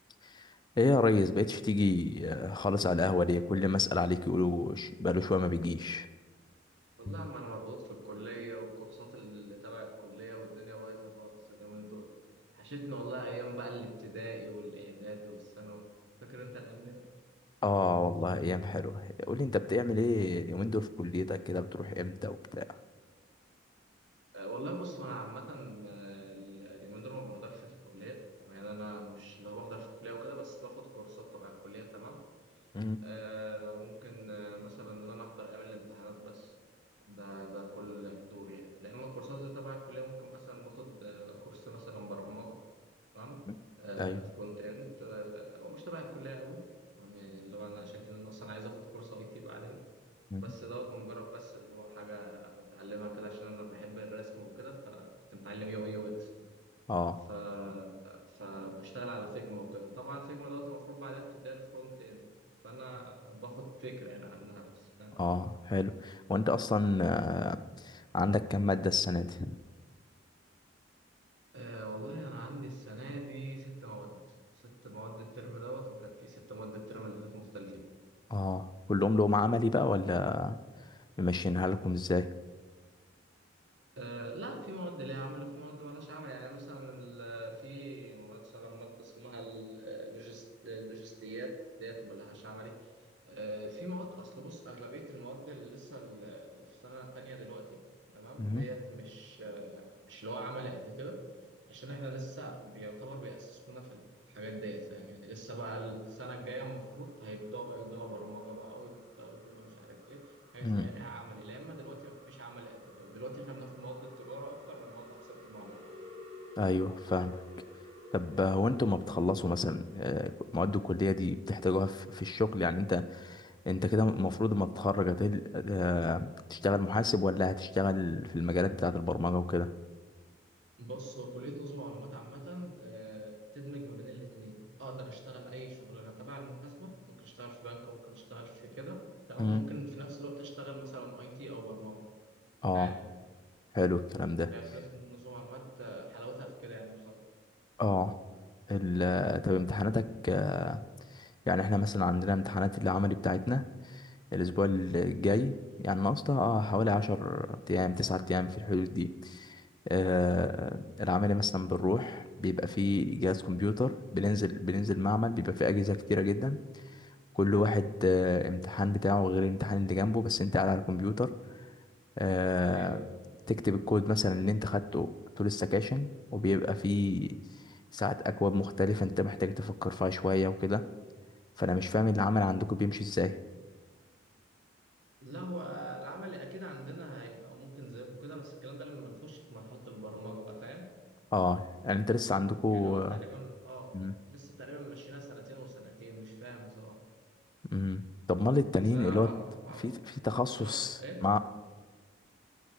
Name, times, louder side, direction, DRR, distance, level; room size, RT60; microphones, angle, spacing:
voice 1, 0.3-6.1 7.1-7.2 17.6-22.7 32.7-33.0 43.5-43.6 44.0-44.2 50.3-50.4 56.9-57.2 65.2-67.6 67.8-69.6 78.3-80.6 81.2-82.3 98.4-98.7 110.6-110.9 116.6-117.4 118.1-129.7 139.4-139.6 142.6-142.9 143.7-144.5 147.8-148.2 148.7-150.8 151.1-166.8 167.3-171.3 171.6-171.7 172.2-173.0 173.5-177.4 177.9-180.8 181.6-183.4 191.3-193.2 193.9-194.1 197.7-199.3 199.8-201.4, left 3 dB, 25° left, 14 dB, 0.4 m, -30 dB
voice 2, 7.0-12.1 12.5-15.9 16.2-17.0 24.3-32.2 33.0-36.5 37.1-42.6 43.1-43.4 43.8-46.6 46.9-49.8 50.4-56.3 57.3-62.2 62.6-65.2 71.5-74.2 74.5-77.8 84.0-92.9 93.2-97.8 98.1-101.2 101.7-115.8 130.8-139.0 139.3-142.0 142.7-142.9 144.5-147.2 172.6-173.1 185.2-190.9 192.7-193.9 194.3-197.0 198.9-199.8 200.5-201.2, right 1 dB, 75° right, 3 dB, 1.3 m, -44 dB
sound 1, 105.9-120.9, left 1 dB, 35° right, 2.2 m, -54 dB
13.5 x 4.8 x 6.3 m, 1.4 s
head